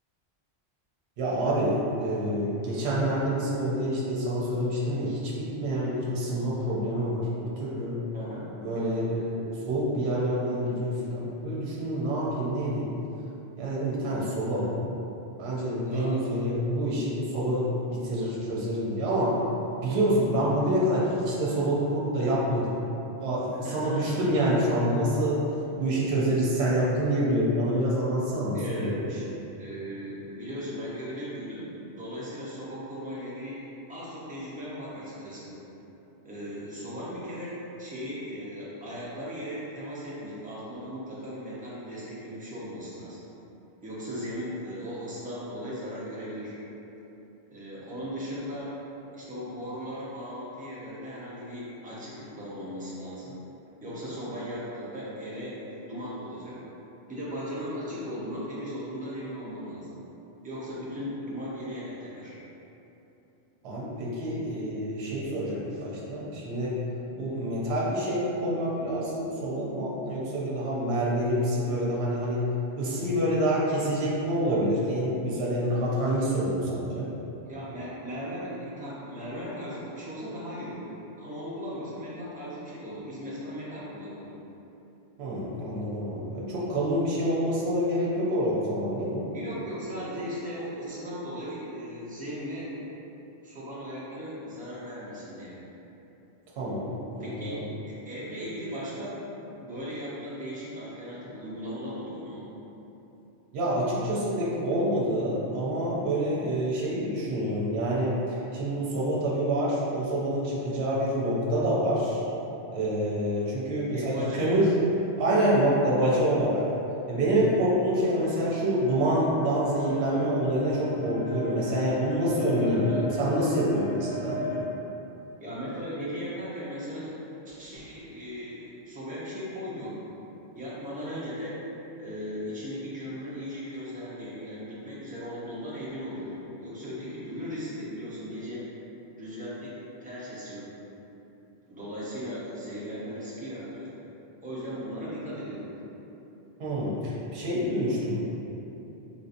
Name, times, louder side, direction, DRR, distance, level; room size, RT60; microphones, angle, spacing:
voice 1, 1.2-8.0 8.6-12.9 13.6-14.8 15.4-19.4 19.8-22.8 23.2-25.4 25.8-29.1 63.6-66.8 67.1-72.4 72.8-77.1 85.2-89.3 96.6-97.6 103.5-112.2 112.7-114.8 115.2-116.6 117.1-124.4 146.6-148.2, right 1 dB, 75° right, -6 dB, 0.9 m, -27 dB
voice 2, 8.1-8.5 15.9-16.2 23.6-24.2 28.5-29.0 29.6-33.6 33.9-35.5 36.2-43.2 43.8-46.5 47.5-48.7 49.1-53.3 53.8-56.6 57.1-59.9 60.4-62.4 77.5-84.3 89.3-92.9 93.4-95.6 97.2-99.2 99.5-102.5 113.9-114.6 122.6-123.1 125.4-127.1 127.4-130.1 130.6-131.6 132.0-138.6 139.2-140.7 141.7-143.9 144.4-145.7, equal, 10° right, -8 dB, 0.4 m, -37 dB
sound 1, 116.7-124.6, left 2 dB, 90° left, 0.8 m, -36 dB
3.3 x 2.7 x 2.5 m, 3.0 s
omnidirectional pair, 1.1 m